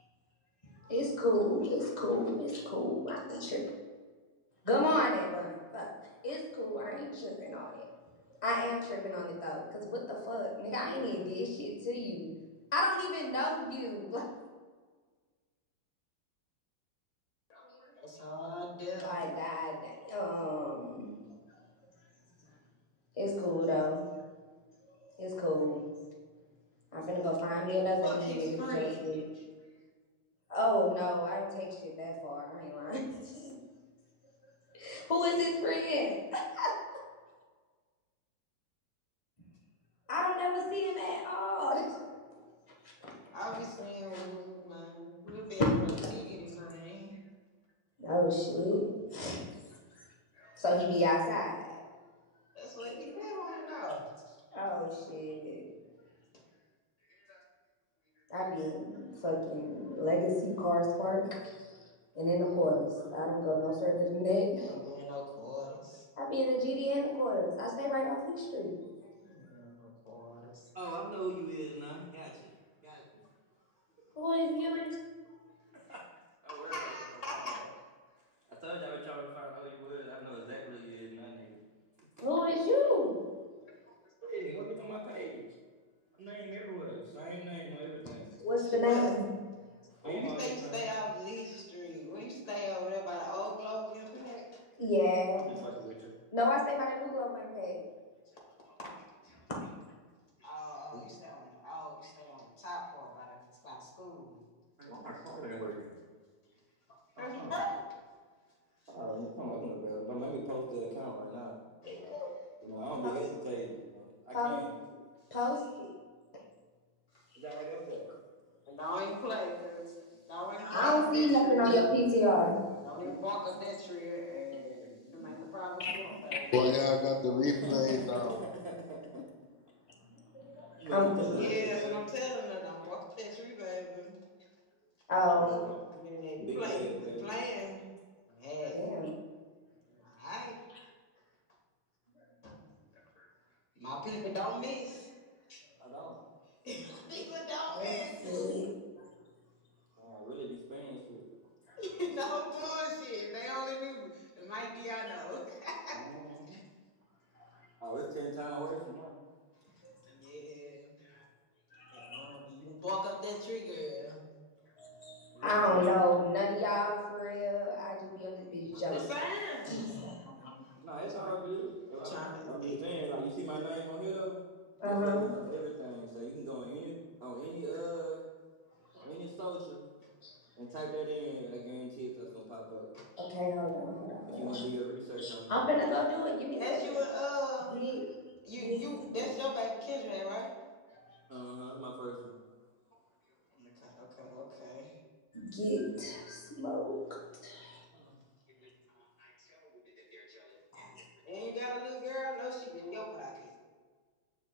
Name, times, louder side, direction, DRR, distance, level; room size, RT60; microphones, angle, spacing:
voice 1, 0.8-3.6 4.6-5.9 6.2-7.9 8.4-12.3 12.7-14.2 19.0-21.2 23.2-24.1 25.0-25.8 26.9-29.2 30.5-33.0 33.3-33.6 34.7-36.7 40.1-42.2 43.0-43.1 44.1-44.2 46.0-46.1 48.0-48.8 49.1-49.4 50.6-51.7 52.8-52.9 54.5-55.6 58.3-61.5 62.1-64.7 66.2-68.7 74.2-74.9 82.2-83.2 88.4-89.3 94.8-95.6 96.3-97.8 113.0-113.1 114.3-114.6 115.3-115.9 120.7-122.6 123.0-123.1 125.2-125.3 130.3-131.3 135.1-135.6 138.7-139.1 147.7-147.9 148.2-148.7 151.7-151.8 159.8-159.9 161.7-162.3 164.8-169.0 169.7-170.5 174.8-175.2 180.2-180.3 183.2-184.6 185.2-186.8 187.7-188.0 188.6-188.8 189.1-189.3 195.3-196.9 197.4-197.8 200.8-200.9, left 1 dB, 25° left, -1 dB, 0.8 m, -32 dB
voice 2, 17.5-19.2 28.0-29.4 43.3-47.2 50.3-50.5 52.5-54.4 56.3-56.4 57.1-57.4 58.3-58.5 64.7-66.1 69.0-70.6 76.5-77.6 83.9-84.0 88.5-89.2 90.0-94.6 98.7-99.4 100.4-104.4 107.2-107.8 111.8-112.4 118.7-121.7 122.8-126.6 131.2-134.2 135.9-137.9 138.3-138.8 139.9-140.9 142.4-142.6 143.2-143.3 143.8-145.1 145.5-145.6 146.6-148.4 151.8-156.0 156.5-156.6 160.1-161.2 161.9-164.2 165.3-165.8 168.7-169.8 170.1-170.8 171.2-171.3 172.0-173.0 179.0-179.1 182.9-183.1 186.6-187.7 188.4-190.5 193.5-194.9 198.5-203.5, left 1 dB, 45° left, -1 dB, 1.2 m, -40 dB
voice 3, 70.7-72.5 72.8-73.0 74.7-74.9 75.7-76.0 76.4-77.7 78.6-81.6 82.0-82.3 84.2-85.4 86.2-88.3 89.9-90.8 92.3-92.5 95.3-96.1 100.9-101.0 104.8-105.9 107.2-107.5 108.9-112.2 112.6-114.8 117.4-118.1 120.6-120.9 127.4-127.9 128.3-129.2 130.7-132.1 135.1-135.8 136.4-137.3 145.8-146.2 150.0-151.2 155.9-156.6 157.8-159.2 170.8-172.1 172.4-174.4 174.8-178.3 178.9-179.9 180.6-182.9 184.3-186.1 191.3-192.4 197.9-198.2, right 2 dB, 65° right, -3 dB, 0.6 m, -41 dB
voice 4, 126.3-128.4, left 4 dB, 75° left, 3 dB, 1.2 m, -30 dB
6.8 x 6.8 x 2.2 m, 1.5 s
omnidirectional pair, 2.2 m